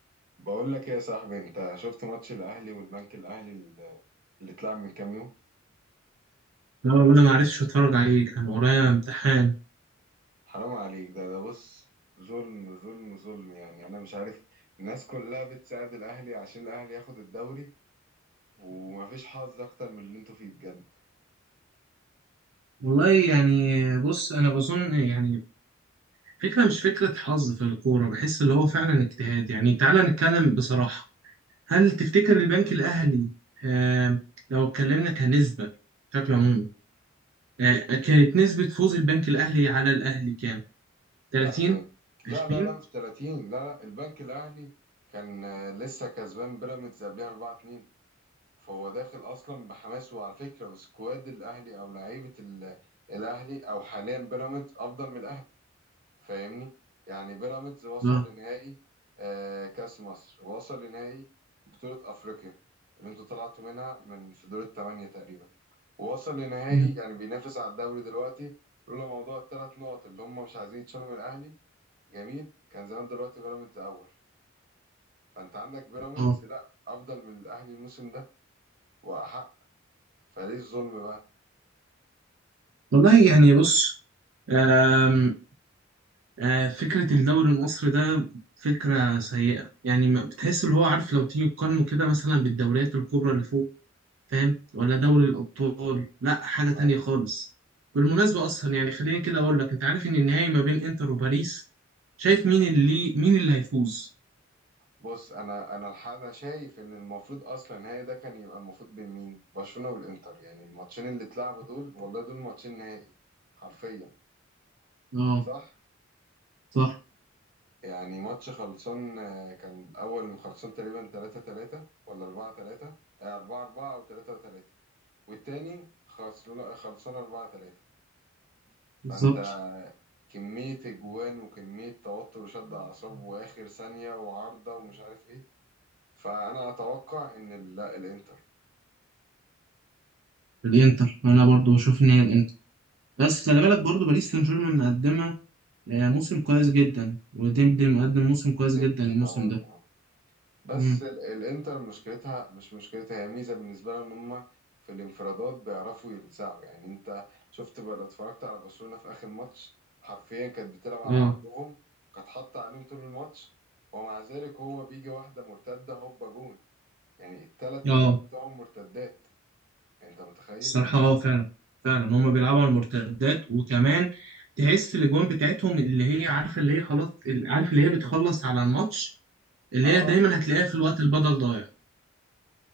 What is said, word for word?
بقول لك ايه يا صاحبي، انت شفت ماتش الاهلي والبنك الاهلي اللي اللي اتلعب من كام يوم؟ لا والله ما عرفتش اتفرج عليه، كان ورايا امتحان. حرام عليك، ده ده بص، ظلم ظلم ظلم. يعني انا مش عارف، الناس كلها بتساعد الاهلي عشان الاهلي ياخد الدوري، ومفيش حظ اكتر من اللي انتوا فيه بجد. والله يعني بص انا بظن يعني فكره مش فكره حظ في الكوره، بحس اللي هو فعلا اجتهاد. يعني تعالى نتكلم بصراحه. هل تفتكر البنك الاهلي آه لو اتكلمنا كنسبه بشكل عمومي، آه كانت نسبه فوز البنك الاهلي على الاهلي كام؟ لا ثلاثين؟ كان، لا لا لا عشرين؟ مش ثلاثين، لا لا البنك الاهلي كان آه، لسه كسبان بيراميدز قبلها اربعة اتنين. فهو داخل اصلا بحماس، وعلى فكره سكواد الاهلي او لعيبه ال- الاهلي او حاليا بيراميدز افضل من الاهلي. فاهمني؟ يعني بيراميدز وصل اه. لنهائي آه، كأس مصر، وصل لنهائي بطولة أفريقيا اللي انتوا طلعتوا منها من في دور الثمانية تقريبا، ووصل لنهائي، مم. يعني بينافس على الدوري دلوقتي. لولا موضوع الثلاث نقط اللي هم مش عايزين يتشالوا من الأهلي، جميل، كان زمان دلوقتي بيراميدز أول. فأنت عندك بيراميدز اه. لا أفضل من الأهلي الموسم ده وأحق، فليه الظلم بقى؟ والله يعني بص، آم، آه، فكرة الدوري المصري ده فكرة سيئة. يعني ما بتحس اللي هو عارف لو تيجي تقارنه كده مثلا بالدوريات الكبرى اللي فوق، فاهم؟ ولا دوري الأبطال، لا حاجة تانية أيوه. خالص. بالمناسبة أصلا يعني خليني كده أقول لك، أنت عارف إن النهائي ما بين إنتر وباريس؟ شايف مين اللي مين اللي هيفوز؟ بص، أنا أنا الحق أنا شايف إن المفروض أصلا النهائي ده كان يبقى المفروض بين مين؟ برشلونة والإنتر. يعني الماتشين اللي اتلعبوا دول والله دول ماتشين نهائي حرفيا. اه. صح. صح. يعني ماتش خلصان آه، كان اول خلصان تقريبا تلاتة تلاتة ولا اربعة تلاتة، اربعة اربعة او تلاتة تلاتة، والتاني خلصان خلصان اربعة تلاتة. فانت بالظبط. كمية اجوان وكمية توتر وشد اعصاب واخر ثانية وعارضة ومش عارف ايه. فانا اتوقع ان ال- لا الانتر. الإنتر، أنا برضو بشوف إن هي الإنتر. بس خلي بالك برضو باريس سان جيرمان مقدمة آه، موسم كويس جدا، وديمبلي مقدم موسم كويس جدا ديمبلي الموسم اه ده. اه. بس ال- الانتر مشكلتها، مش مشكلتها، هي ميزه بالنسبه لها ان هم في الانفرادات بيعرفوا يلسعوا. يعني انت شفت بقى، اتفرجت على برشلونه في اخر ماتش، حرفيا كانت بتلعب على اه. ارضهم، كانت حاطه عليهم طول الماتش، ومع ذلك هو بيجي واحده مرتده هوبا جون. يعني الثلاث اجوان اه. بتوعهم مرتدات. يعني انت متخيل؟ الصراحة اه فعلا. فعلا هما بيلعبوا على المرتدات، وكمان تحس الاجوان بتاعتهم اللي هي عارفة اللي هي خلاص، عارف اللي هي بتخلص على الماتش، اللي هي اه دايما هتلاقيها في الوقت البدل ضايع.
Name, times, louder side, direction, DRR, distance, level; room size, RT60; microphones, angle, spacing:
voice 1, 0.4-4.0 4.4-5.3 10.5-11.8 12.2-17.7 18.6-20.8 31.9-32.0 41.4-41.8 42.2-44.7 45.1-47.8 48.6-52.8 53.1-55.4 56.2-56.7 57.1-58.7 59.2-61.2 61.8-62.5 63.0-65.5 66.0-68.5 68.9-71.5 72.1-74.1 75.4-78.2 79.0-79.5 80.4-81.2 96.7-97.0 105.0-113.0 113.6-114.1 115.4-115.7 117.8-122.9 123.2-124.6 125.3-127.7 129.1-129.9 130.3-135.4 136.2-138.4 148.7-149.8 150.6-154.4 154.8-159.7 160.0-161.8 162.1-163.5 163.9-166.6 167.2-169.1 170.0-170.7 179.8-180.2, equal, 45° right, 1 dB, 0.7 m, -38 dB
voice 2, 6.8-9.5 22.8-25.4 26.4-31.0 31.7-33.3 33.6-34.2 34.5-35.7 36.1-36.7 37.6-40.6 41.3-41.8 42.5-42.7 58.0-58.2 66.7-66.9 76.2-76.3 82.9-83.9 84.5-85.3 86.4-88.3 88.6-93.7 94.3-97.5 97.9-101.6 102.2-104.1 115.1-115.4 116.7-117.0 129.0-129.4 140.6-142.4 143.2-145.3 145.9-149.6 150.7-151.0 161.0-161.3 167.8-168.2 170.6-171.5 171.8-179.1 179.7-181.6, right 3 dB, 80° right, 3 dB, 0.4 m, -22 dB
2.6 x 2.4 x 2.5 m, 0.31 s
head